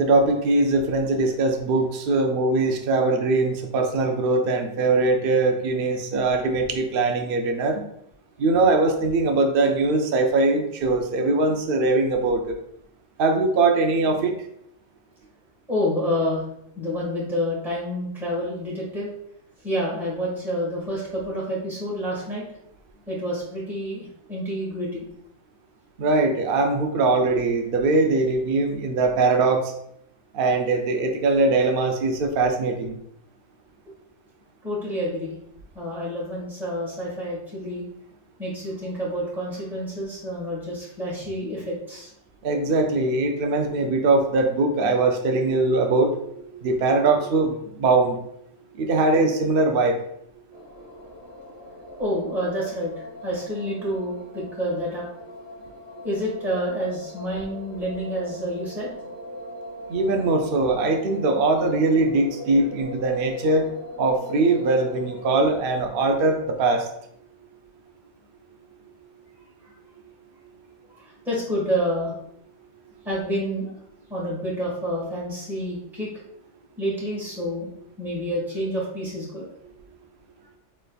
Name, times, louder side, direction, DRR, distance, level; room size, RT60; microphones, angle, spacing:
voice 1, 0.0-7.8 8.4-12.4 13.2-14.3 26.0-29.6 30.3-32.9 42.4-46.1 46.6-48.2 48.8-50.0 59.9-63.7 64.0-66.8, right 3 dB, 60° right, 4 dB, 0.7 m, -21 dB
voice 2, 15.7-16.4 16.7-19.1 19.6-22.4 23.1-25.1 33.9-34.0 34.6-35.3 35.7-37.8 38.4-42.1 52.0-55.1 56.0-58.9 71.2-72.1 73.0-73.7 74.1-76.1 76.8-79.4, equal, ahead, -7 dB, 1.5 m, -28 dB
sound 1, 50.5-65.6, left 1 dB, 25° left, 0.8 m, -40 dB
6.5 x 3.3 x 2.3 m, 0.75 s
omnidirectional pair, 1.2 m